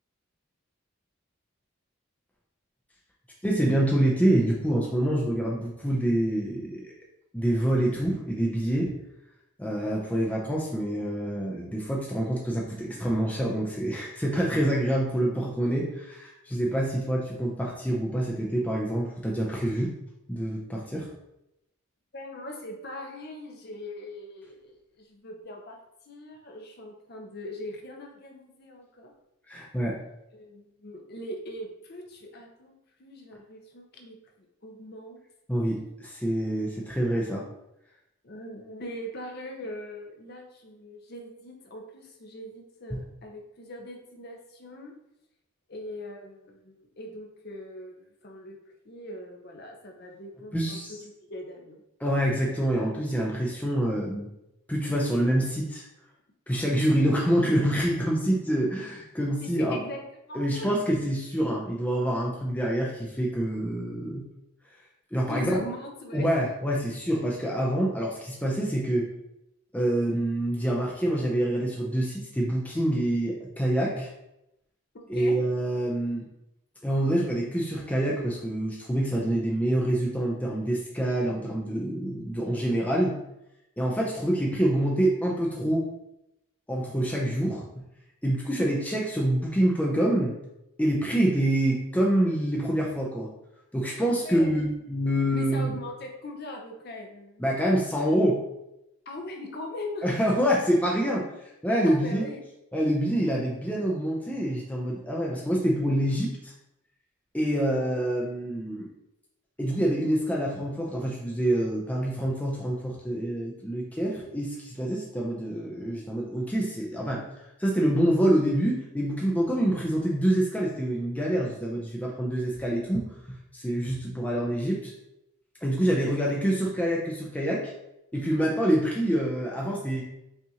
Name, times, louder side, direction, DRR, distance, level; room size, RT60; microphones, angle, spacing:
voice 1, 3.4-6.9 7.3-8.9 9.6-19.9 20.3-21.1 29.5-30.0 35.5-37.4 42.9-43.0 50.5-50.9 52.0-54.3 54.7-55.8 56.5-59.8 60.3-64.2 65.1-65.6 66.1-69.1 69.7-74.1 75.1-76.3 76.8-83.2 83.8-85.8 86.7-87.6 88.2-90.3 90.8-93.3 93.7-95.7 97.4-98.4 100.0-101.3 101.6-102.3 102.7-106.5 107.3-108.9 109.6-117.2 117.6-124.9 125.6-127.7 128.1-130.0, right 1 dB, 5° left, -3 dB, 0.4 m, -26 dB
voice 2, 22.1-25.8 26.1-29.1 30.3-32.7 33.0-35.2 38.2-44.9 45.7-48.6 48.8-51.8 59.4-60.0 60.3-60.8 65.3-66.3 74.9-75.4 94.2-94.6 95.3-97.4 99.1-100.0 101.9-102.4 107.7-107.9, left 1 dB, 50° left, 2 dB, 0.7 m, -41 dB
5.6 x 2.5 x 2.8 m, 0.86 s
head